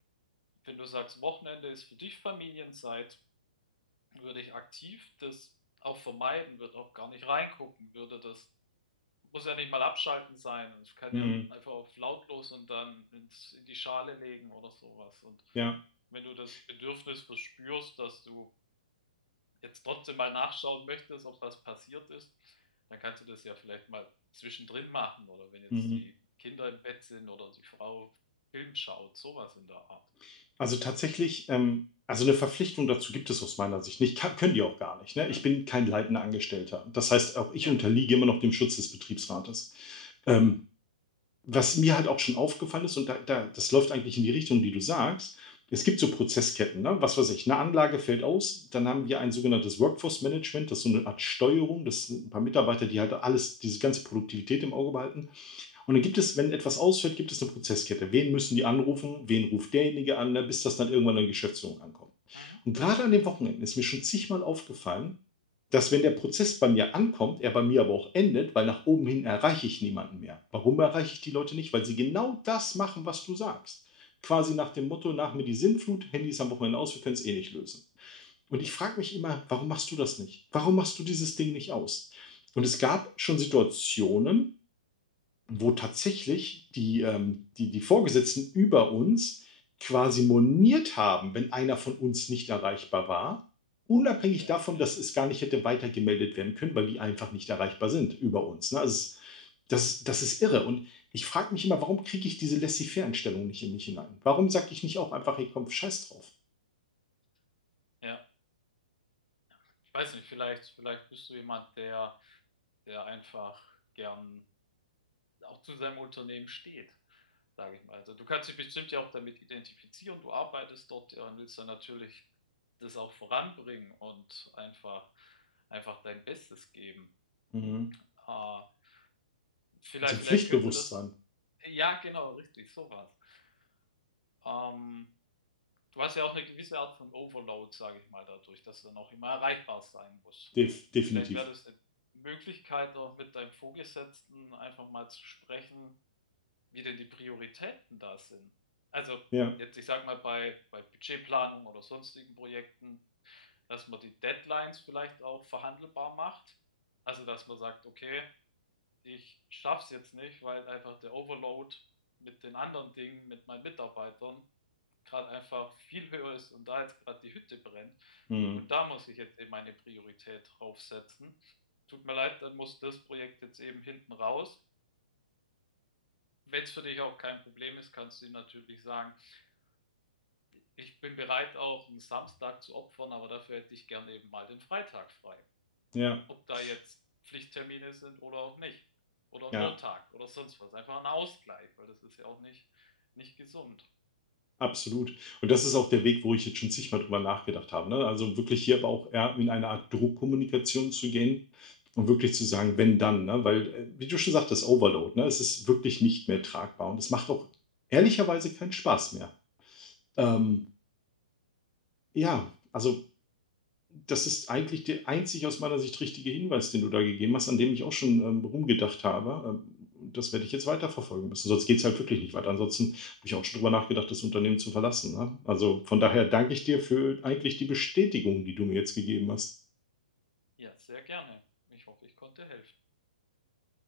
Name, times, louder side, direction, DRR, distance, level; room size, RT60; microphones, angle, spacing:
voice 1, 0.6-3.1 4.1-5.5 5.8-8.4 9.3-15.4 16.1-18.5 19.8-22.5 22.9-24.0 24.3-26.1 26.4-28.1 28.5-30.0 35.3-35.5 37.6-37.7 40.3-40.4 62.3-62.6 94.4-94.9 108.0-108.2 109.9-112.4 112.9-114.4 115.4-116.8 117.1-117.2 117.6-122.2 122.8-125.4 125.7-127.1 128.2-129.1 129.8-130.9 131.6-133.4 134.4-135.1 136.0-140.5 141.1-141.7 142.1-145.9 146.7-148.5 148.9-149.2 149.7-153.0 153.3-156.4 157.1-158.3 159.0-161.8 162.2-164.4 165.1-168.2 168.5-171.3 171.9-174.5 176.5-179.4 180.8-185.4 186.5-186.8 187.3-188.8 189.3-192.9 193.2-193.8 206.3-206.4 230.6-231.4 231.7-232.7, left 4 dB, 75° left, 7 dB, 0.6 m, -39 dB
voice 2, 11.1-11.5 15.5-15.8 16.5-16.6 25.7-26.0 30.2-30.3 30.6-31.8 32.1-40.6 41.5-61.9 62.3-65.1 65.7-73.6 74.2-77.7 78.0-84.5 85.5-89.3 89.8-93.4 93.9-100.8 101.1-106.1 127.5-127.9 130.3-131.1 140.6-141.4 149.3-149.5 168.3-168.7 185.9-186.2 189.5-189.7 194.6-207.5 207.9-209.3 209.8-209.9 210.2-210.6 212.1-213.0 214.1-219.6 220.0-229.5, left 5 dB, 15° left, 6 dB, 0.5 m, -28 dB
5.6 x 2.5 x 2.8 m, 0.31 s
figure-of-eight pair, 120°, 4 cm